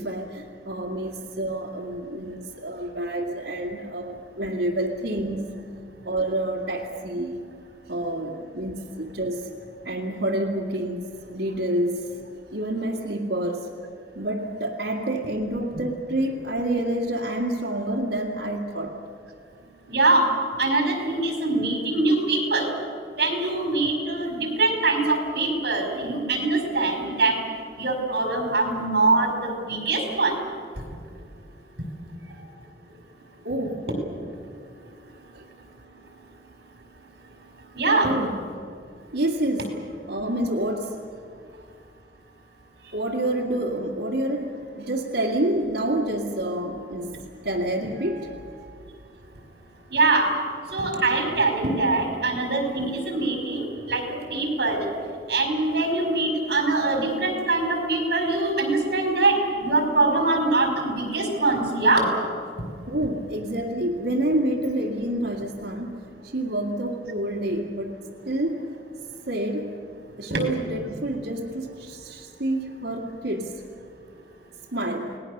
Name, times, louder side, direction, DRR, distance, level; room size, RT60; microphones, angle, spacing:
voice 1, 0.0-5.5 6.0-7.4 7.9-9.5 9.8-12.1 12.5-13.7 14.1-19.0 32.2-32.5 33.4-33.8 35.3-35.5 38.0-38.4 39.1-39.7 40.1-41.0 42.9-47.2 47.4-48.7 62.9-66.0 66.2-68.0 68.3-68.7 69.3-69.7 70.2-73.6 74.7-75.2, right 1 dB, 85° right, -4 dB, 2.2 m, -28 dB
voice 2, 19.9-20.3 20.6-22.7 23.2-27.4 27.8-30.4 37.8-38.1 49.9-50.3 50.7-54.0 54.3-54.9 55.3-62.1 70.3-70.4, right 2 dB, 70° right, 3 dB, 5.2 m, -23 dB
29.0 x 20.0 x 6.7 m, 2.4 s
head